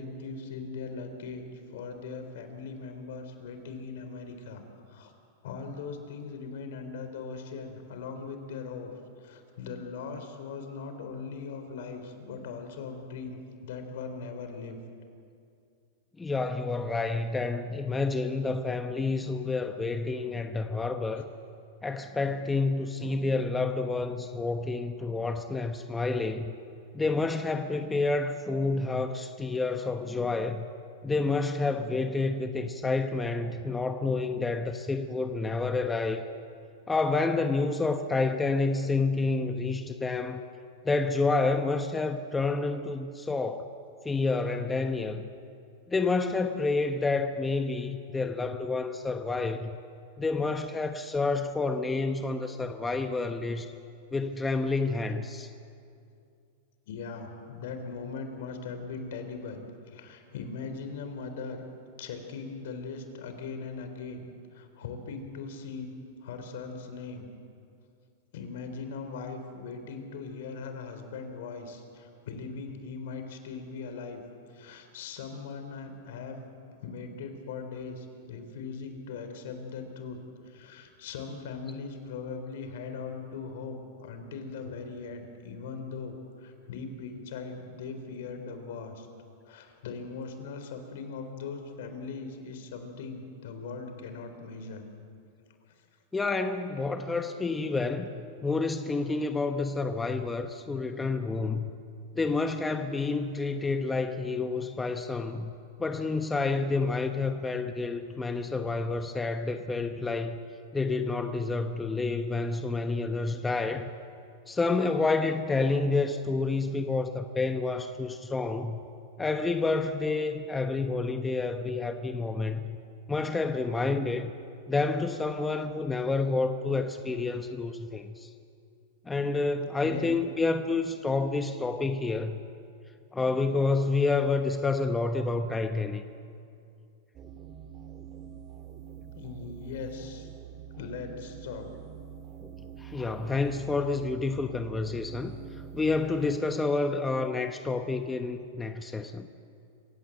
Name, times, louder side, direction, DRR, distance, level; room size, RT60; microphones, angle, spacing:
voice 1, 0.0-1.5 1.7-4.6 4.9-5.1 5.4-8.9 9.2-14.8 56.9-61.6 62.0-64.3 64.5-65.9 66.2-67.3 68.3-74.2 74.5-76.5 76.8-89.1 89.5-94.9 95.8-95.9 129.8-130.1 139.1-140.3 140.7-141.7, left 4 dB, 70° left, 7 dB, 3.9 m, -40 dB
voice 2, 16.2-21.3 21.8-26.5 26.9-30.7 31.0-36.2 36.9-40.4 40.8-43.7 44.0-45.3 45.9-49.8 50.2-53.7 54.1-55.5 96.1-101.7 102.1-105.5 105.8-110.4 110.7-113.9 114.5-118.8 119.2-122.8 123.1-124.3 124.7-128.3 129.0-132.5 133.1-136.0 142.4-142.5 142.8-145.4 145.7-149.3, left 3 dB, 10° left, 7 dB, 1.1 m, -29 dB
sound 1, 137.1-146.4, right 9 dB, 35° right, 2.2 m, -45 dB
26.0 x 16.5 x 8.0 m, 2.4 s
hypercardioid pair, 120°, 0 cm